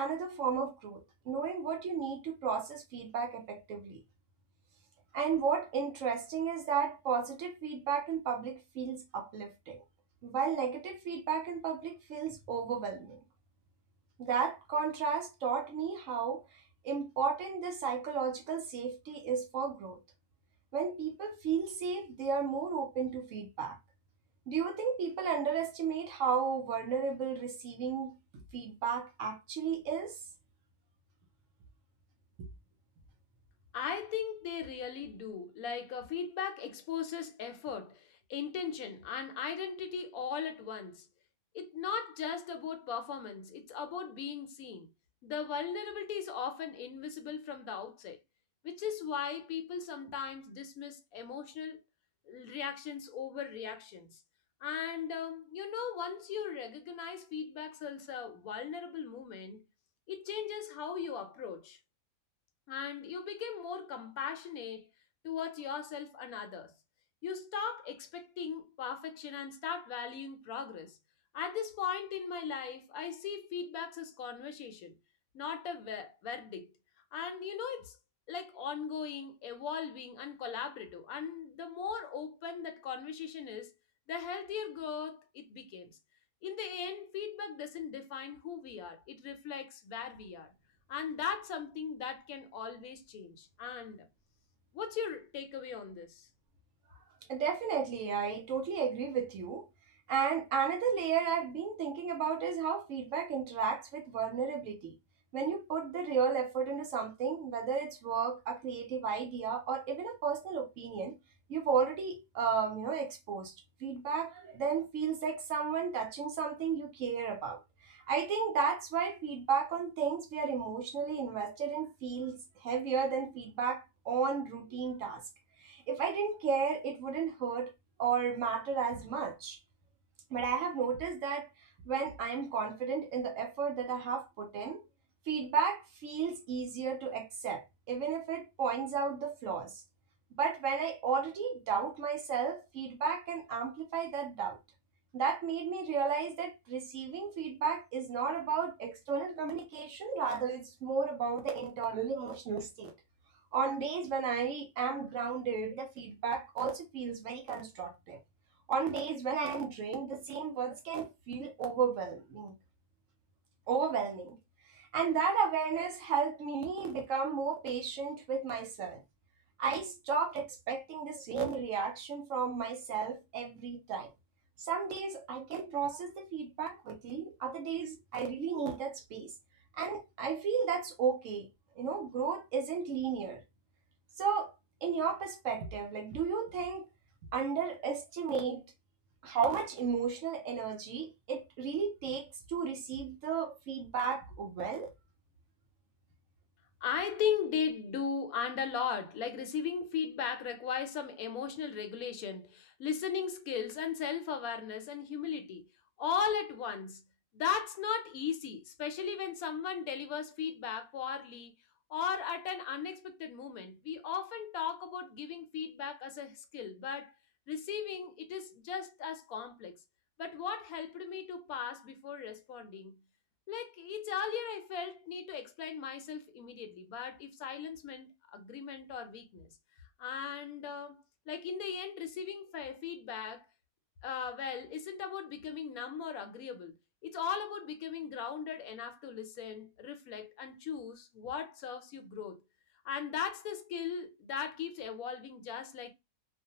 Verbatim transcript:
Another form of growth, knowing what you need to process feedback effectively. And what interesting is that positive feedback in public feels uplifting, while negative feedback in public feels overwhelming. That contrast taught me how important the psychological safety is for growth. When people feel safe, they are more open to feedback. Do you think people underestimate how vulnerable receiving feedback actually is? I think they really do. Like uh, feedback exposes effort, intention, and identity all at once. It's not just about performance, it's about being seen. The vulnerability is often invisible from the outside, which is why people sometimes dismiss emotional reactions over reactions. And um, you know, once you recognize feedback as a vulnerable moment, it changes how you approach and you became more compassionate towards yourself and others. You stopped expecting perfection and start valuing progress. At this point in my life, I see feedbacks as conversation, not a ver- verdict. And you know, it's like ongoing, evolving, and collaborative. And the more open that conversation is, the healthier growth it becomes. In the end, feedback doesn't define who we are, it reflects where we are, and that's something that can always change. And what's your takeaway on this? Definitely, I totally agree with you. And another layer I've been thinking about is how feedback interacts with vulnerability. When you put the real effort into something, whether it's work, a creative idea, or even a personal opinion, you've already, um, you know, exposed. Feedback then feels like someone touching something you care about. I think that's why feedback on things we are emotionally invested in feels heavier than feedback on routine tasks. If I didn't care, it wouldn't hurt or matter as much. But I have noticed that when I am confident in the effort that I have put in, feedback feels easier to accept, even if it points out the flaws. But when I already doubt myself, feedback can amplify that doubt. That made me realize that receiving feedback is not about external communication, rather, it's more about the internal emotional state. On days when I am grounded, the feedback also feels very constructive. On days when I am drained, the same words can feel overwhelming. Overwhelming. And that awareness helped me become more patient with myself. I stopped expecting the same reaction from myself every time. Some days I can process the feedback quickly, other days I really need that space. And I feel that's okay. You know, growth isn't linear. So, in your perspective, like, do you think underestimate how much emotional energy it really takes to receive the feedback well? I think they do, and a lot. Like receiving feedback requires some emotional regulation, listening skills, and self awareness and humility all at once. That's not easy, especially when someone delivers feedback poorly or at an unexpected moment. We often talk about giving feedback as a skill, but receiving it is just as complex. But what helped me to pass before responding? Like each earlier, I felt need to explain myself immediately, but if silence meant agreement or weakness, and uh, like in the end, receiving fe- feedback uh, well isn't about becoming numb or agreeable. It's all about becoming grounded enough to listen, reflect, and choose what serves you growth. And that's the skill that keeps evolving, just like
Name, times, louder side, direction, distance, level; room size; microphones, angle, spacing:
voice 1, 0.0-4.0 5.1-9.8 10.2-13.2 14.2-16.4 16.8-20.0 20.7-23.8 24.5-30.1 97.3-99.7 100.1-104.9 105.3-111.2 111.5-113.5 113.8-125.2 125.6-127.7 128.0-129.6 130.3-131.5 131.9-134.8 135.3-139.7 140.4-144.6 145.1-152.9 153.5-158.2 158.7-162.5 163.7-164.4 164.7-169.0 169.6-174.1 174.6-179.3 179.8-181.5 181.8-183.4 184.2-184.5 184.8-186.9 187.3-188.6 189.2-194.9, right 6 dB, 70° right, 0.9 m, -33 dB
voice 2, 33.7-41.1 41.5-44.9 45.2-48.2 48.6-51.8 52.3-54.2 54.6-59.6 60.1-61.8 62.7-64.9 65.2-66.7 67.2-71.0 71.3-74.9 75.3-76.7 77.1-78.0 78.3-83.7 84.1-85.9 86.4-90.5 90.9-94.1 94.7-96.3 196.8-205.7 206.0-207.0 207.3-211.5 211.9-217.1 217.5-219.8 220.2-223.0 223.5-229.5 230.0-233.5 234.0-236.7 237.0-242.4 242.8-245.9, left 7 dB, 80° left, 1.0 m, -38 dB
2.4 x 2.1 x 2.7 m
omnidirectional pair, 1.5 m